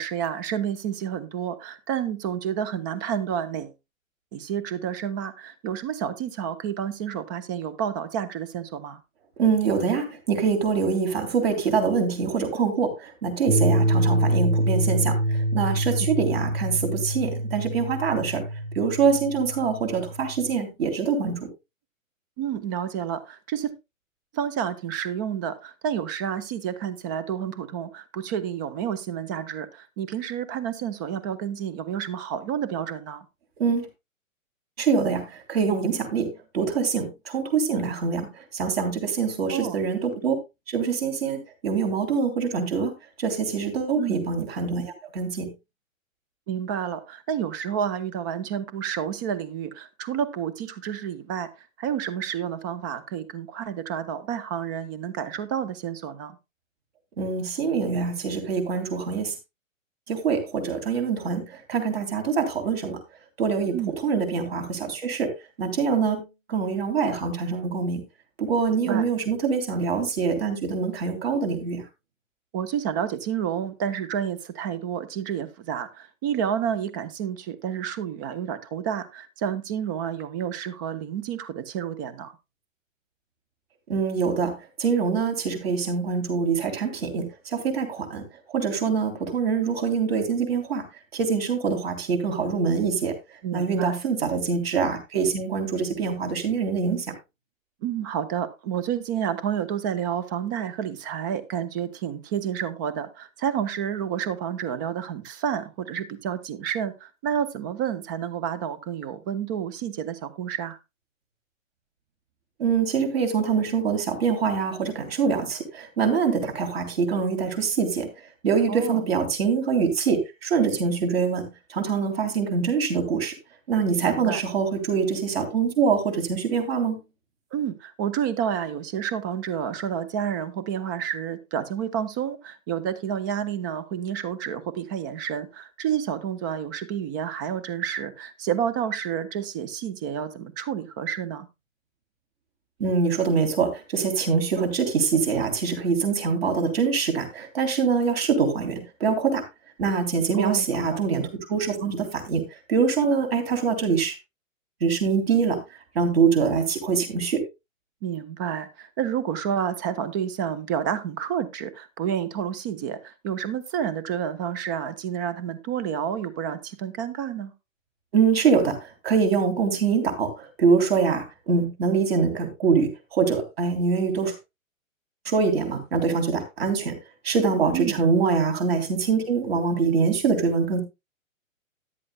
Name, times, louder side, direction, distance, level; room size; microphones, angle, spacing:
voice 1, 0.0-3.7 4.3-9.0 22.4-23.7 24.3-33.3 39.5-39.8 44.0-44.3 46.5-51.5 51.8-56.4 63.7-63.9 68.7-69.0 72.5-82.3 93.4-94.0 97.8-110.8 118.7-119.1 124.0-124.4 127.5-141.5 150.3-151.0 158.0-167.5 177.7-178.0, right 9 dB, 15° right, 0.6 m, -30 dB
voice 2, 9.4-18.4 18.8-21.5 33.6-33.9 34.8-38.3 38.5-40.3 40.7-42.9 43.2-45.5 57.2-59.3 60.1-63.0 63.4-63.7 64.0-65.3 65.6-68.0 68.4-71.8 83.9-88.2 88.5-90.8 91.1-93.1 93.5-97.1 112.6-118.1 118.4-123.3 123.7-127.0 142.8-149.4 149.8-152.4 152.7-154.1 154.8-155.6 156.0-157.4 168.1-168.8 169.0-174.3 175.3-176.9 177.2-180.8, right 5 dB, 45° right, 3.5 m, -24 dB
sound 1, 13.5-20.5, right 1 dB, 75° right, 1.0 m, -25 dB
13.5 x 11.0 x 2.3 m
figure-of-eight pair, 120°, 40 cm